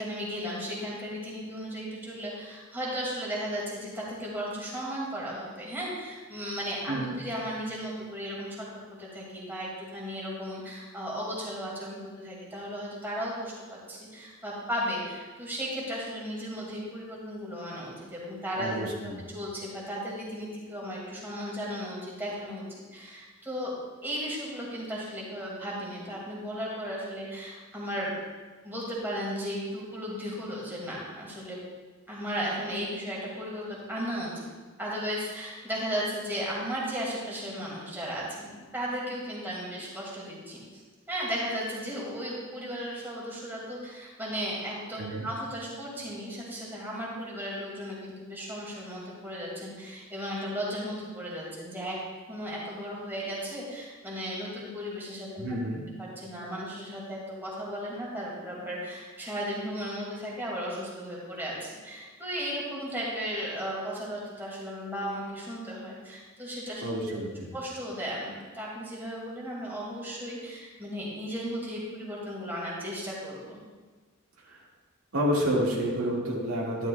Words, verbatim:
আমি গেলাম, সেখানকার রীতিনীতি অনুযায়ী একটু চললে হয়তো আসলে দেখা যাচ্ছে যে তাদেরকে বরঞ্চ সম্মান করা হবে, হ্যাঁ? উম মানে আমি হুম। যদি আমার নিজের মতো করে এরকম ছটফট করতে থাকি বা একটুখানি এরকম আ অগোছালো আচরণ করতে থাকি, তাহলে হয়তো তারাও কষ্ট পাচ্ছে বা পাবে। তো সেক্ষেত্রে আসলে নিজের মধ্যে এই পরিবর্তনগুলো আনা উচিত এবং তারা একদম। যেভাবে চলছে বা তাদের রীতিনীতিকেও আমার একটু সম্মান জানানো উচিত, দেখানো উচিত। তো এই বিষয়গুলো কিন্তু আসলে এভাবে ভাবিনি। তো আপনি বলার পর আসলে আমার বলতে পারেন যে একটু উপলব্ধি হলো যে না, আসলে আমার এখন এই বিষয়ে একটা পরিবর্তন আনা উচিত। আদারওয়াইজ দেখা যাচ্ছে যে আমার যে আশেপাশের মানুষ যারা আছেন তাদেরকেও কিন্তু আমি বেশ কষ্ট দিচ্ছি। হ্যাঁ? দেখা যাচ্ছে যে ওই পরিবারের সদস্যরা তো মানে একদম হু, হু। গা হুতাশ করছেনই। সাথে, সাথে আমার পরিবারের লোকজনও কিন্তু বেশ সমস্যার মধ্যে পড়ে যাচ্ছেন এবং একটা লজ্জার মধ্যে পড়ে যাচ্ছেন যে এখনো এত বড় হয়ে গেছে, মানে নতুন পরিবেশের সাথে হু, মানিয়ে হু। নিতে পারছে না। মানুষের সাথে এত কথা বলে না। তার উপর আবার সারাদিন ঘুমের মধ্যে থাকে, আবার অসুস্থ হয়ে পড়ে আছে। তো এরকম টাইপের আ কথাবার্তা তো আসলে আমার বাবা-মাকে শুনতে হয়। তো সেটা আসলে অবশ্যই, একটু অবশ্যই। কষ্টও দেয় আমাকে। তো আপনি যেভাবে বললেন আমি অবশ্যই মানে নিজের মধ্যে এই পরিবর্তনগুলো আনার চেষ্টা করব। অবশ্যই, অবশ্যই এই পরিবর্তনগুলো আনা দর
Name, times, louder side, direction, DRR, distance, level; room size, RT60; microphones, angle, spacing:
voice 1, 0.0-19.0 19.3-22.7 22.9-23.7 24.0-28.1 28.6-31.6 32.1-34.5 34.8-40.8 41.1-52.0 52.3-55.5 56.0-66.8 67.5-73.6, equal, 10° right, -5 dB, 2.2 m, -35 dB
voice 2, 18.6-19.2 45.0-45.3 55.4-55.8 66.8-67.5 74.4-74.6 75.1-76.9, equal, 85° right, -4 dB, 2.0 m, -29 dB
11.0 x 11.0 x 2.3 m, 1.4 s
head